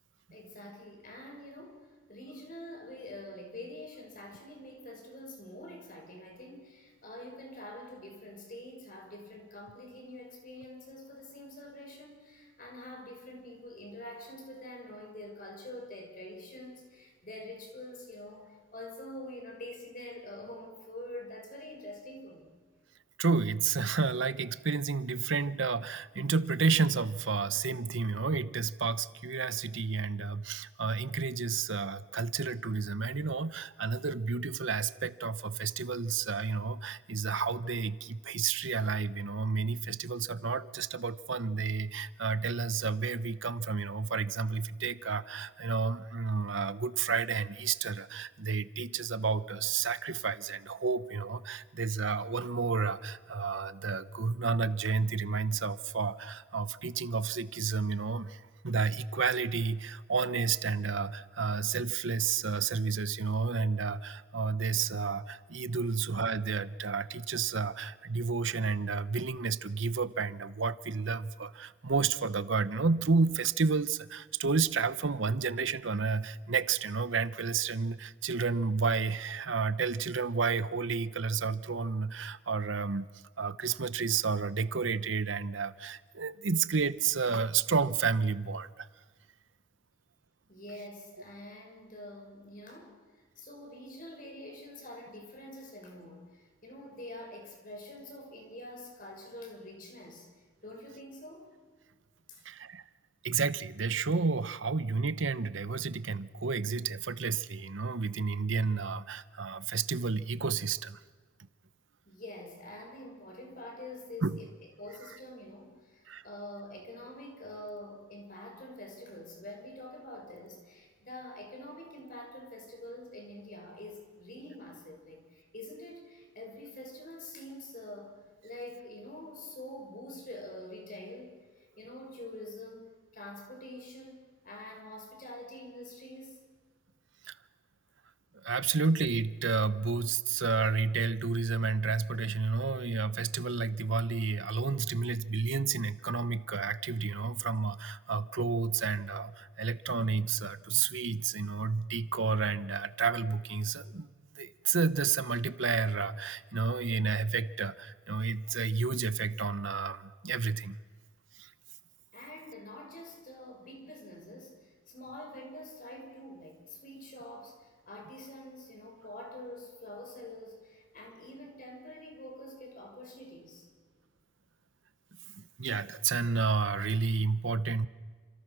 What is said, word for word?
Exactly, and you know, regional va- uh, like variations actually make festivals more exciting. I think uh, you can travel to different states, have different, completely new experiences for the same celebration, and have different people interactions with them, knowing their culture, their traditions, their rituals. You know, also you know, tasting their uh, own food. That's very interesting for me. True, it's uh, like experiencing different uh, interpretations of uh, same theme. You know, it sparks curiosity and uh, uh, encourages uh, cultural tourism. And you know, another beautiful aspect of uh, festivals, uh, you know, is how they keep history alive. You know, many festivals are not just about fun; they uh, tell us uh, where we come from. You know, for example, if you take, uh, you know, mm, uh, Good Friday and Easter, they teach us about uh, sacrifice and hope. You know, there's uh, one more. Uh, uh, the Guru Nanak Jayanti reminds of uh, of teaching of Sikhism. You know, the equality, honest, and uh, uh, selfless uh, services. You know, and uh, uh, there's uh, Eid ul Zuha that uh, teaches uh, devotion and uh, willingness to give up and what we love uh, most for the God. You know, through festivals, stories travel from one generation to another next. You know, grandparents and children why uh, tell children why holy colors are thrown or um, uh, Christmas trees are decorated, and uh, it creates a strong family bond. Yes, and um, you know, so regional variations aren't differences anymore. You know, they are expressions of India's cultural richness. Don't you think so? Exactly. They show how unity and diversity can coexist effortlessly, you know, within Indian uh, uh, festival ecosystem. Yes, and the important part is this e- ecosystem, you know, uh, economic uh, impact on festivals. When we talk about this, the economic impact on festivals in India is really massive. Like, isn't it? Every festival seems uh, like, you know, so boost uh, retail, you know, tourism, transportation, and hospitality industries. Absolutely, it uh, boosts uh, retail, tourism, and transportation. You know, a festival like Diwali alone stimulates billions in economic uh, activity. You know, from uh, uh, clothes and uh, electronics uh, to sweets. You know, decor and uh, travel bookings. Uh, It's uh, just a multiplier. Uh, you know, in a effect. Uh, you know, it's a huge effect on um everything. And not just uh, big businesses, small vendors thrive too, like sweet shops, artisans, you know, potters, flower sellers, and even temporary workers get opportunities. Yeah, that's an uh, really important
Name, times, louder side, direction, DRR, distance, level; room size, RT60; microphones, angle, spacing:
voice 1, 0.3-22.5 65.8-65.9 90.5-93.0 93.4-100.3 100.6-101.5 102.3-102.4 112.0-114.5 114.8-128.2 128.4-132.9 133.1-136.4 162.1-173.7, left 1 dB, 45° left, 2 dB, 6.4 m, -46 dB
voice 2, 23.2-83.1 83.4-88.9 102.4-102.8 103.2-111.0 114.2-114.4 116.1-116.2 137.2-137.4 138.3-154.1 154.3-160.8 161.4-161.5 175.3-177.9, right 5 dB, 80° right, 15 dB, 0.8 m, -31 dB
29.5 x 26.5 x 6.2 m, 1.5 s
head